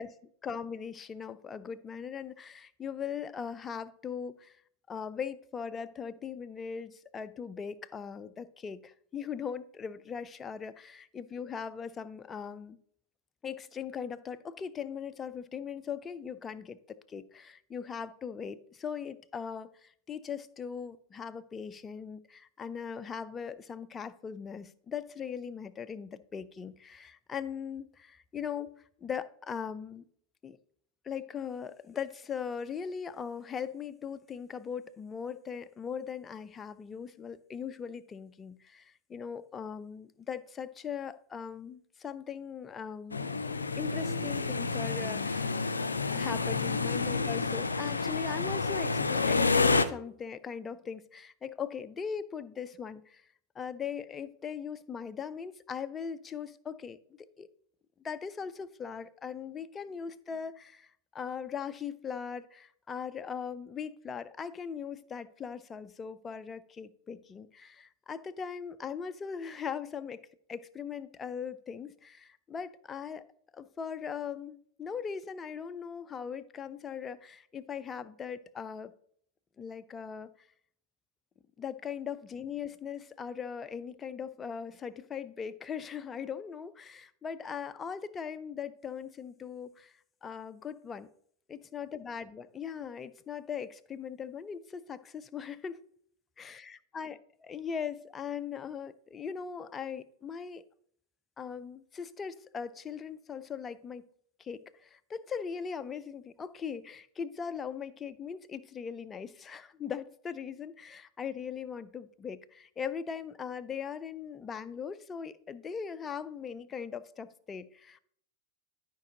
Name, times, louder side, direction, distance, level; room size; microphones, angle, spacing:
voice 1, 0.4-4.5 4.9-12.8 13.4-30.0 30.4-30.6 31.0-43.3 43.8-45.7 46.1-53.2 53.6-57.0 57.4-57.5 58.0-70.2 70.5-73.3 73.5-78.9 79.6-80.3 81.6-89.9 90.2-91.1 91.5-95.8 96.4-97.2 97.5-100.6 101.4-104.0 104.4-118.0, left 7 dB, 20° left, 0.4 m, -40 dB
sound 1, 43.1-49.9, left 4 dB, 75° left, 0.4 m, -29 dB
12.0 x 5.2 x 2.8 m
figure-of-eight pair, 90°, 0 cm